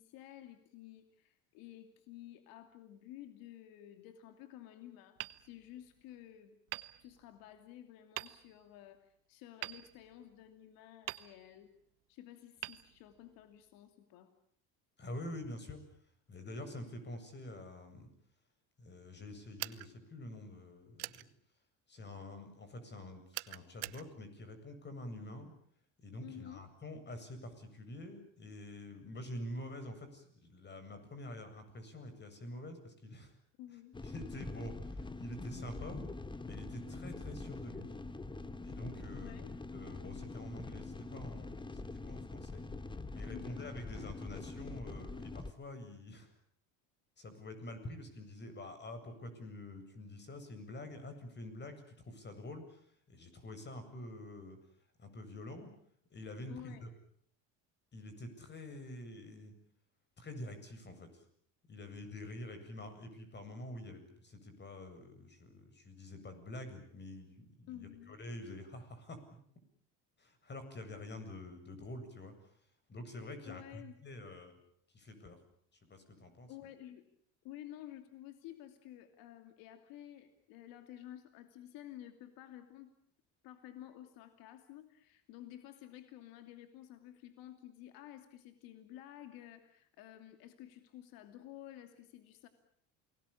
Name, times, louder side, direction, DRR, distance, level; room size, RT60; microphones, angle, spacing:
voice 1, 0.0-6.6 7.0-11.7 12.1-14.3 26.2-26.7 33.6-33.9 39.1-39.5 43.3-43.7 56.5-56.8 67.7-68.2 73.4-74.0 76.5-77.0 77.4-82.9 83.4-92.5, left 12 dB, 75° left, 8 dB, 2.9 m, -52 dB
Hammer, 5.2-6.2 6.7-7.6 8.2-8.8 9.6-10.6 11.0-11.8 12.6-13.6, right 18 dB, 65° right, 1.4 m, -47 dB
voice 2, 15.0-15.8 16.3-18.1 18.8-21.3 21.9-25.5 26.0-33.3 34.0-36.1 36.4-37.9 38.6-39.4 39.7-42.7 43.1-46.3 47.2-54.6 55.0-55.7 56.1-56.9 57.9-59.5 60.2-61.2 61.7-69.2 70.2-72.3 72.9-74.5 74.9-75.4 75.7-76.5, left 1 dB, 30° left, 9 dB, 8.0 m, -47 dB
Pull switch, 19.6-19.9 21.0-21.2 23.3-24.0, right 23 dB, 90° right, 1.2 m, -42 dB
sound 1, 33.9-45.5, left 3 dB, 15° left, 1.4 m, -44 dB
29.0 x 20.5 x 8.7 m, 0.63 s
supercardioid pair, 105°, 35 cm